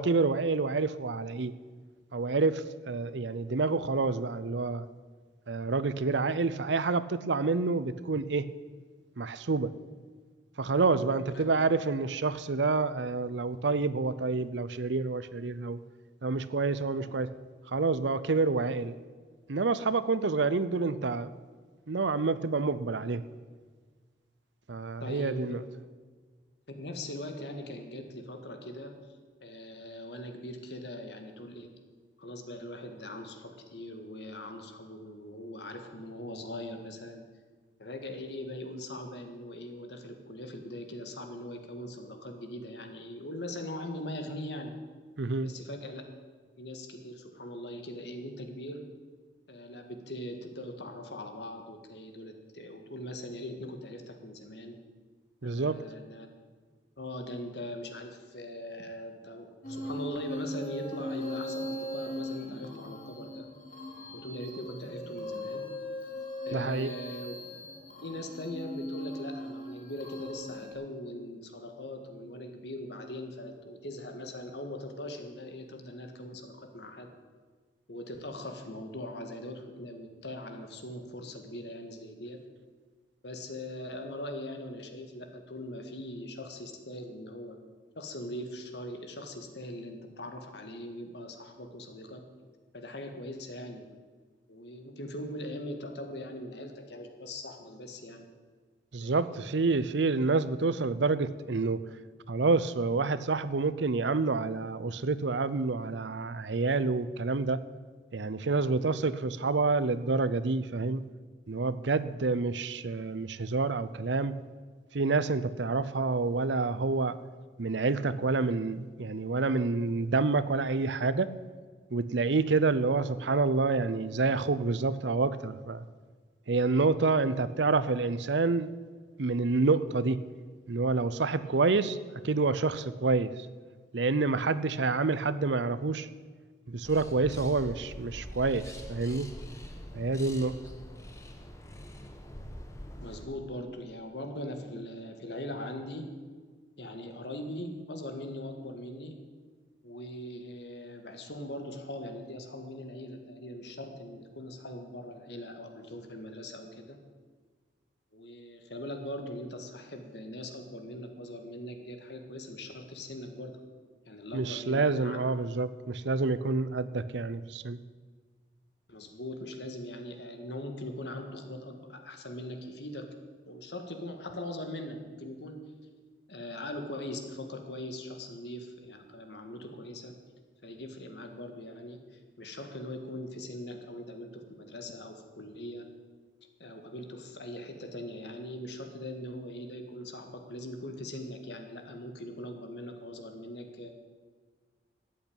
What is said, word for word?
كبر وعقل وعرف هو على ايه، او عرف آه، يعني دماغه خلاص بقى اللي هو آه، راجل كبير عاقل، فاي حاجه بتطلع منه بتكون ايه محسوبه. فخلاص بقى انت بتبقى عارف ان الشخص ده آه، لو طيب هو طيب، لو شرير هو شرير، لو لو مش كويس هو مش كويس. خلاص بقى هو كبر وعقل. انما اصحابك وانت صغيرين دول انت نوعا ما بتبقى مجبر عليهم. فهي دي طيب النقطه. في نفس الوقت يعني كان جات لي فترة كده آه، وأنا كبير كده، يعني تقول إيه، خلاص بقى الواحد عنده صحاب كتير وعنده صحابه وهو عارفهم وهو صغير مثلا. فجأة إيه بقى يقول صعب بقى إن هو إيه، هو داخل الكلية في البداية كده صعب إن هو يكون صداقات جديدة، يعني إيه يقول مثلا إن هو عنده ما يغنيه يعني. مهم. بس فجأة لأ، في ناس كتير سبحان الله كده إيه وأنت كبير آه، لا بت- بتبدأوا تتعرفوا على بعض وتلاقي دولت، وتقول مثلا يا ريتني كنت عرفتك من زمان. بالظبط. آه، ده اه ده انت مش عارف آه، ده سبحان الله يبقى مثلا يطلع يبقى احسن اصدقائك مثلا انت عرفته على الكبر ده، وتقول يا ريتني كنت عرفته من زمان. ده حقيقي. آه، في ناس تانية بتقول لك لا انا وانا كبيرة كده لسه هكون صداقات ومن وانا كبير، وبعدين فت- وتزهق مثلا او ما ترضاش انها ايه تفضل انها تكون صداقات مع حد، وتتأخر في موضوع زي دوت وت- وتضيع على نفسهم فرصة كبيرة يعني زي ديت. بس آه، انا رايي يعني وانا شايف لا، طول ما في شخص يستاهل ان هو شخص نظيف شري، شخص يستاهل ان انت تتعرف عليه ويبقى صاحبك وصديقك، فده حاجه كويسه يعني. ويمكن في يوم من الايام تعتبره يعني من عيلتك، يعني مش بس صاحبك بس يعني. بالظبط. في في الناس بتوصل لدرجة إنه خلاص واحد صاحبه ممكن يأمنه على أسرته، يأمنه على عياله والكلام ده. يعني في ناس بتثق في أصحابها للدرجة دي، فاهم؟ إن هو بجد مش مش هزار أو كلام. في ناس أنت بتعرفها ولا هو من عيلتك ولا من يعني ولا من دمك ولا أي حاجة، وتلاقيه كده اللي هو سبحان الله يعني زي أخوك بالظبط أو أكتر. هي النقطة أنت بتعرف الإنسان من النقطة دي، إن هو لو صاحب كويس أكيد هو شخص كويس، لأن محدش هيعامل حد ما يعرفوش بصورة كويسة هو مش مش كويس، فاهمني؟ فهي دي النقطة. مظبوط برضو يعني. برضو انا في ال- في العيله عندي يعني قرايبي اصغر مني واكبر مني، وبحسهم برضو صحاب، يعني دي اصحاب من العيله تقريبا، مش شرط ان تكون اصحاب من بره العيله او قابلتهم في المدرسه او كده. وخلي بالك برضو ان انت تصاحب ناس اكبر منك واصغر منك ديت حاجه كويسه، مش شرط في سنك برضو، يعني اللي اكبر مش منك لازم، بمعنى اه بالظبط، مش لازم يكون قدك يعني في السن. مظبوط، مش لازم يعني ان هو ممكن يكون عنده خبرات اكبر احسن منك يفيدك، ومش شرط يكون حتى لو اصغر منك، ممكن يكون آه، عقله كويس بيفكر كويس شخص نظيف يعني طيب معاملته كويسه، فيفرق معاك برضو يعني. مش شرط ان هو يكون في سنك او انت قابلته في مدرسه او في كليه او قابلته في اي حته تانية، يعني مش شرط ده ان هو ايه ده يكون صاحبك ولازم يكون في سنك، يعني لا ممكن يكون اكبر منك او اصغر منك.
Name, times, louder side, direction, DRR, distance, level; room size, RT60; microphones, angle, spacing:
voice 1, 0.0-1.5 2.1-4.8 5.5-8.4 9.2-9.7 10.6-15.8 16.2-17.3 17.7-18.9 19.5-21.3 21.9-23.2 24.7-25.6 45.2-45.5 55.4-55.8 66.5-66.9 98.9-101.8 102.3-107.6 108.1-111.0 111.5-114.4 114.9-117.2 117.6-121.3 121.9-125.9 126.5-128.7 129.2-130.2 130.7-132.0 132.2-133.3 133.9-136.1 136.7-139.3 139.9-140.5 164.3-167.8, right 3 dB, 85° right, 15 dB, 0.7 m, -28 dB
voice 2, 25.0-25.5 26.7-29.0 29.4-31.7 32.2-37.2 37.8-44.7 45.4-46.0 46.6-48.8 49.5-54.8 55.4-56.3 57.0-63.5 64.1-65.7 66.5-67.4 68.0-77.1 77.9-82.4 83.2-87.6 88.0-92.3 92.7-93.8 94.5-98.3 99.0-99.2 143.0-146.1 146.8-149.1 149.8-157.0 158.1-163.6 164.1-165.2 168.9-173.1 173.5-175.6 176.3-180.1 180.6-182.0 182.4-185.9 186.6-193.9, left 1 dB, 75° left, 5 dB, 1.9 m, -41 dB
sound 1, 59.6-70.7, left 1 dB, 45° left, 2.8 m, -39 dB
sound 2, 136.8-143.3, equal, 15° left, 1.1 m, -44 dB
13.5 x 8.6 x 8.9 m, 1.5 s
head